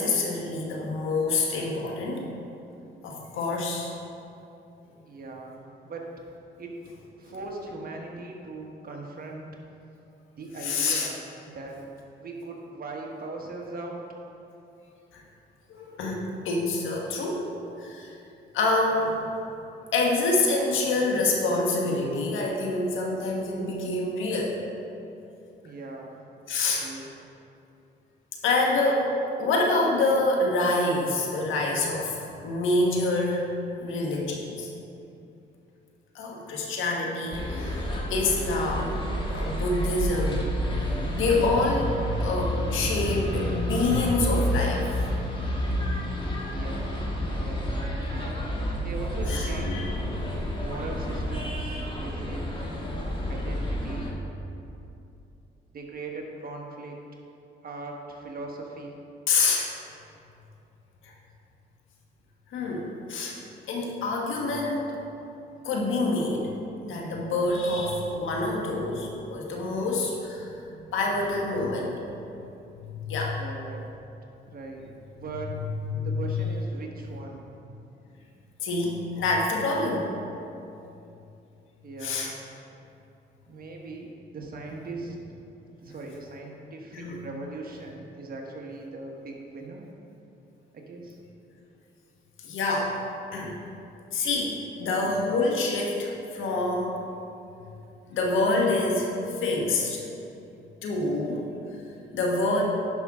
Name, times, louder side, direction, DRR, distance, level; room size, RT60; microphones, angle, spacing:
voice 1, 0.0-2.3 3.0-3.9 10.6-11.1 15.1-15.2 15.7-17.4 17.8-18.1 18.5-19.3 19.9-24.6 26.5-26.9 28.4-29.1 29.4-33.5 33.8-34.7 36.1-40.5 41.1-44.9 49.3-49.9 59.3-59.8 61.0-61.1 62.5-63.4 63.7-64.9 65.6-66.5 66.9-70.5 70.9-71.9 73.1-73.4 75.9-76.2 78.6-80.1 82.0-82.3 86.9-87.2 92.4-93.0 93.3-93.6 94.1-97.0 98.1-99.1 99.4-100.0 100.8-101.4 102.1-102.6, left 2 dB, 80° left, -1 dB, 1.4 m, -26 dB
voice 2, 5.0-6.1 6.6-6.8 7.2-9.5 10.3-11.2 11.5-11.8 12.2-14.0 25.6-26.2 26.8-27.1 46.4-48.5 48.8-49.8 50.6-52.5 53.3-54.1 55.7-57.0 57.6-59.0 73.4-73.9 74.5-74.9 75.2-75.6 76.0-77.4 81.8-82.3 83.5-85.2 85.8-89.9 90.7-91.2, right 3 dB, 50° right, 0 dB, 1.4 m, -39 dB
sound 1, 37.3-54.1, equal, 25° left, 1.5 m, -29 dB
11.0 x 5.5 x 3.7 m, 2.7 s
cardioid pair, 90°, 20 cm